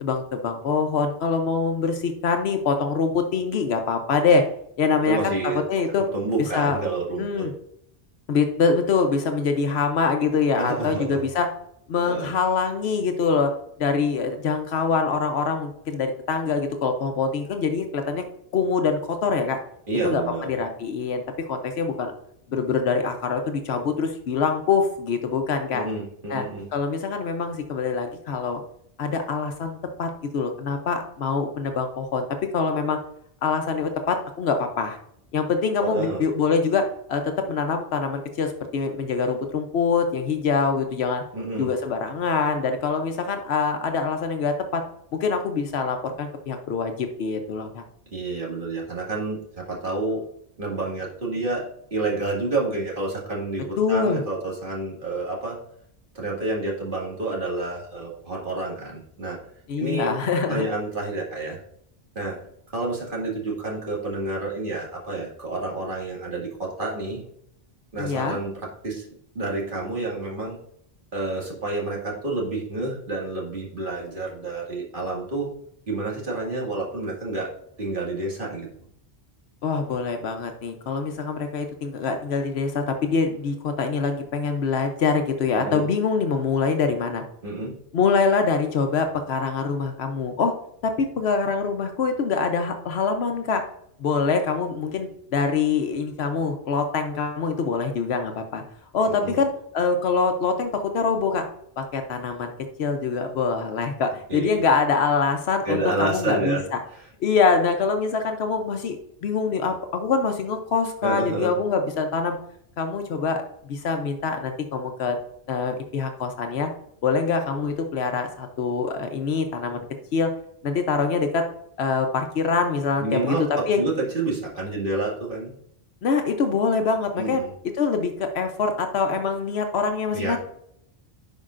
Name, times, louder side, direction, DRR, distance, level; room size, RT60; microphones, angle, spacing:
voice 1, 0.0-4.4 4.8-5.4 5.7-6.1 6.5-6.8 7.2-7.5 8.3-11.5 11.9-13.5 13.8-18.2 18.5-19.6 20.0-22.1 22.5-25.9 26.3-26.4 26.7-28.6 29.0-32.3 32.5-33.0 33.4-35.0 35.3-41.2 41.6-44.8 45.1-47.8 53.8-54.2 59.7-60.6 68.0-68.4 79.6-87.2 87.9-90.5 90.8-93.7 94.0-98.6 98.9-101.5 101.8-102.5 102.8-106.8 107.2-112.4 112.8-113.4 113.7-115.2 115.5-116.7 117.0-119.8 120.1-120.3 120.6-121.5 121.8-123.3 123.7-123.8 126.0-127.4 127.8-130.4, left 5 dB, 80° left, 5 dB, 1.0 m, -24 dB
voice 2, 5.0-5.6 6.0-7.5 10.6-11.2 12.0-12.3 19.9-20.5 25.7-26.7 35.8-36.2 41.3-41.7 48.1-50.2 50.6-55.6 56.1-59.4 59.8-60.2 60.5-61.6 62.2-62.4 62.7-67.2 67.9-69.1 69.3-70.6 71.1-75.5 75.9-77.5 77.8-78.7 85.5-85.9 87.4-87.8 99.0-99.4 104.3-104.6 105.6-106.6 106.9-107.0 111.0-111.5 123.0-125.5 127.2-127.5 130.1-130.4, right 2 dB, 55° right, -3 dB, 2.2 m, -29 dB
10.5 x 5.3 x 2.5 m, 0.71 s
omnidirectional pair, 1.1 m